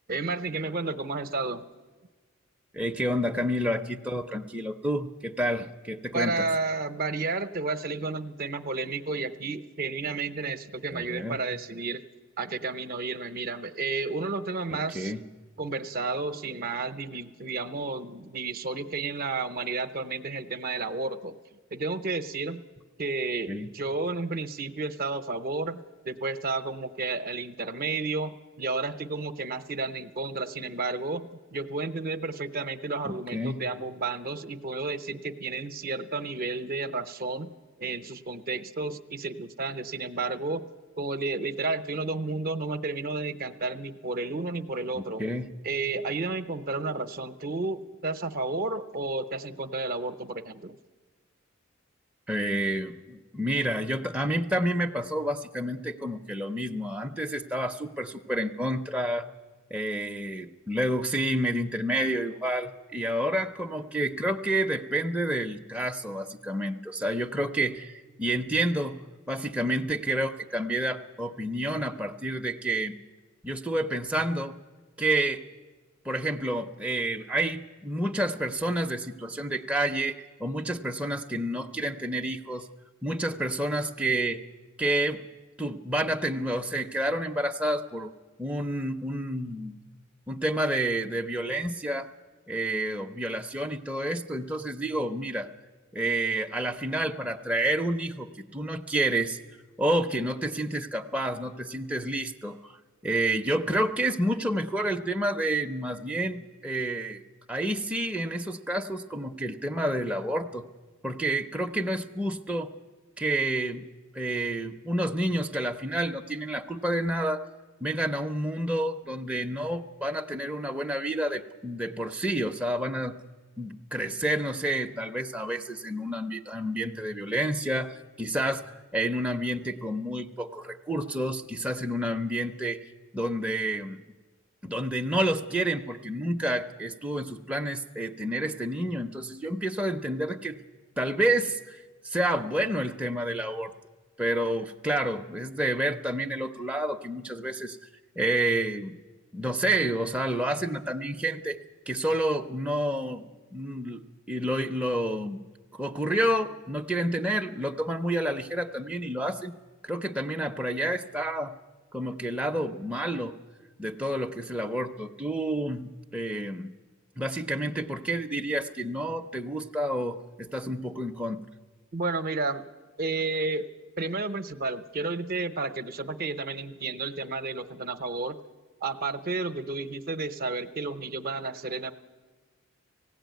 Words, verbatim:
Hey Martín, ¿qué me cuenta? ¿Cómo has estado? Eh, ¿qué onda, Camilo? Aquí todo tranquilo. ¿Tú qué tal? ¿Qué te cuentas? Para variar, te voy a salir con un tema polémico y aquí genuinamente necesito que me A ayudes para ver, decidir a qué camino irme. Mira, eh, uno de los temas ok, más conversados y más, divi- digamos, divisorios que hay en la humanidad actualmente es el tema del aborto. Te tengo que decir que ok, yo en un principio estaba a favor, después estaba como que al intermedio y ahora estoy como que más tirando en contra. Sin embargo, yo puedo entender perfectamente los ok, argumentos de ambos bandos y puedo decir que tienen cierto nivel de razón en sus contextos y circunstancias. Sin embargo, como li- literal, estoy en los dos mundos, no me termino de decantar ni por el uno ni por el ok. otro. Eh, ayúdame a encontrar una razón. ¿Tú estás a favor o estás en contra del aborto, por ejemplo? Eh, mira, yo, ta- a mí también me pasó básicamente como que lo mismo. Antes estaba súper, súper en contra, eh, luego sí, medio intermedio igual, y ahora como que creo que depende del caso, básicamente. O sea, yo creo que, y entiendo, básicamente creo que cambié de opinión a partir de que yo estuve pensando que por ejemplo, eh, hay muchas personas de situación de calle o muchas personas que no quieren tener hijos, muchas personas que, que tu- van a tener, o sea, quedaron embarazadas por un, un, un tema de, de violencia eh, o violación y todo esto. Entonces digo, mira, eh, a la final, para traer un hijo que tú no quieres o que no te sientes capaz, no te sientes listo, eh, yo creo que es mucho mejor el tema de, más bien, eh, ahí sí, en esos casos, como que el tema del aborto, porque creo que no es justo que eh, unos niños que a la final no tienen la culpa de nada vengan a un mundo donde no van a tener una buena vida de, de por sí, o sea, van a crecer, no sé, tal vez a veces en un ambi- ambiente de violencia, quizás en un ambiente con muy pocos recursos, quizás en un ambiente donde, donde no los quieren porque nunca estuvo en sus planes eh, tener este niño. Entonces yo empiezo a entender que tal vez sea bueno el tema del aborto, pero claro, es de ver también el otro lado, que muchas veces, eh, no sé, o sea, lo hacen también gente que solo no, y lo, lo ocurrió, no quieren tener, lo toman muy a la ligera también y lo hacen. Creo que también por allá está como que el lado malo de todo lo que es el aborto. Tú, eh, básicamente, ¿por qué dirías que no te gusta o estás un poco en contra? Bueno, mira, eh, primero y principal, quiero irte para que tú sepas que yo también entiendo el tema de los que están a favor, aparte de lo que tú dijiste de saber que los niños van a nacer en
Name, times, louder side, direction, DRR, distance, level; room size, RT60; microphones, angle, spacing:
voice 1, 0.1-1.6 6.1-12.0 12.4-15.1 15.6-21.4 21.7-22.6 23.0-25.8 26.1-37.5 37.8-40.6 41.0-45.3 45.6-50.8 171.9-172.7 173.0-173.7 174.0-178.4 178.8-181.9, right 3 dB, 45° right, 10 dB, 0.7 m, -32 dB
voice 2, 2.7-6.5 10.9-11.4 14.7-15.2 23.5-23.7 33.0-33.6 45.0-45.5 52.3-59.3 59.7-69.0 69.3-73.0 73.4-74.5 75.0-75.4 76.0-82.7 83.0-84.4 84.8-85.2 85.6-88.1 88.4-89.8 90.3-92.1 92.5-95.5 95.9-99.4 99.8-102.8 103.0-107.2 107.5-110.6 111.0-112.7 113.2-113.9 114.1-117.4 117.8-123.2 123.6-132.8 133.1-134.0 134.6-140.6 141.0-143.7 144.2-147.8 148.2-149.0 149.3-155.4 155.7-159.5 159.8-161.5 161.9-163.3 163.8-166.7 167.2-171.4, right 1 dB, 5° right, 3 dB, 0.6 m, -29 dB
19.0 x 16.0 x 9.2 m, 1.3 s
head